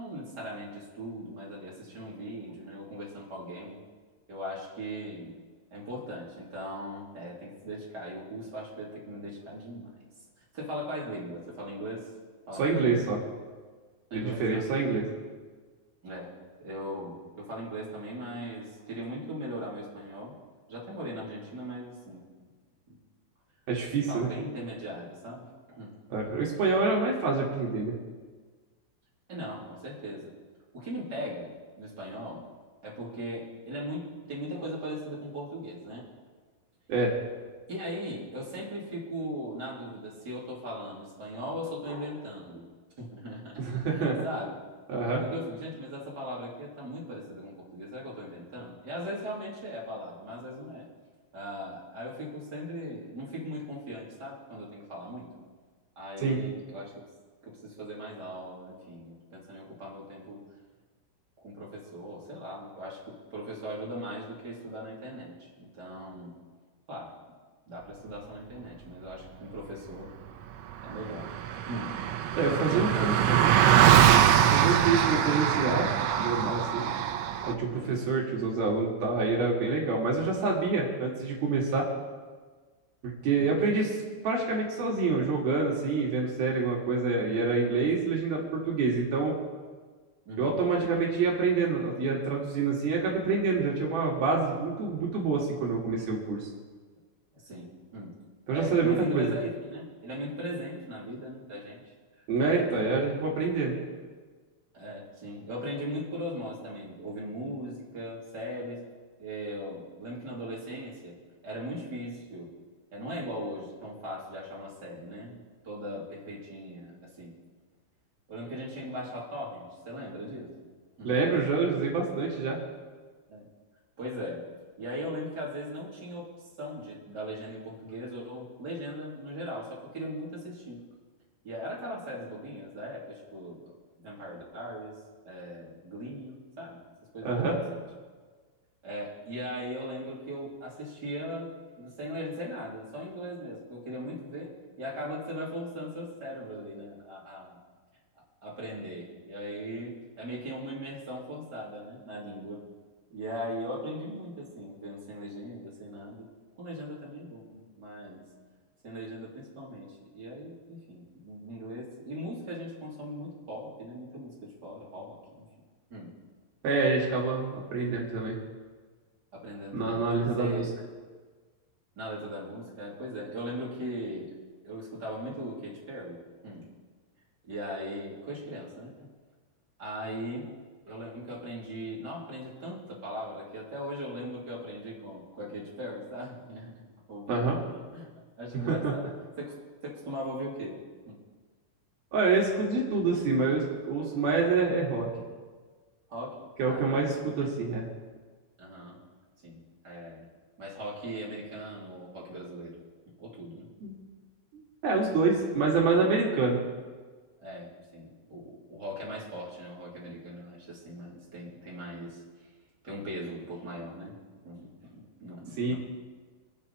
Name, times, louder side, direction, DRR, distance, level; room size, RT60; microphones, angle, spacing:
voice 1, 0.0-3.8 4.3-5.3 5.7-9.9 10.4-12.1 12.5-13.0 14.1-14.6 16.0-16.3 16.6-20.3 20.7-22.2 22.9-23.0 24.1-26.0 29.3-30.3 30.7-32.4 32.8-36.1 37.7-42.6 43.0-43.6 43.9-44.5 45.2-50.9 51.3-55.3 55.9-56.9 57.4-60.4 61.4-66.3 66.9-67.1 67.7-70.1 70.8-71.3 71.6-71.9 72.6-73.7 76.7-77.1 77.7-78.0 83.4-83.5 90.2-90.6 97.3-98.2 98.5-101.9 102.4-102.8 104.7-108.8 109.2-111.2 111.4-112.5 112.9-117.3 118.3-120.6 121.0-121.1 123.3-123.5 124.0-124.5 124.8-130.8 131.4-133.7 134.0-135.0 135.2-136.8 137.1-137.6 138.8-147.6 148.4-152.6 153.1-156.2 156.6-158.2 158.8-165.5 165.9-166.1 169.3-170.0 170.4-170.7 172.0-174.4 174.6-176.7 177.4-178.9 179.8-180.5 180.8-186.8 187.1-188.1 188.4-189.1 189.4-189.5 189.8-191.2 196.1-196.4 196.6-197.0 197.4-197.5 198.6-199.0 199.4-200.2 200.6-202.7 203.2-203.7 206.4-206.5 207.4-212.2 212.8-214.2 214.4-215.7, equal, 25° right, -5 dB, 2.7 m, -39 dB
voice 2, 12.6-13.2 14.1-15.1 23.7-24.3 26.1-27.9 36.9-37.2 41.9-42.0 43.6-44.2 44.9-45.2 56.2-56.4 72.3-73.5 74.4-75.9 76.2-76.8 77.4-81.9 83.0-83.9 84.2-89.4 90.4-96.5 98.5-99.3 102.3-103.8 121.0-122.6 137.2-137.6 166.6-168.4 169.7-170.6 187.3-187.6 188.7-188.9 192.1-195.1 196.6-197.9 203.8-204.0 204.8-206.6 215.6-215.7, right 4 dB, 60° right, -2 dB, 3.4 m, -27 dB
Car passing by, 70.4-70.5 70.7-77.5, right 10 dB, 85° right, 3.2 m, -23 dB
25.0 x 8.3 x 4.3 m, 1.4 s
omnidirectional pair, 5.7 m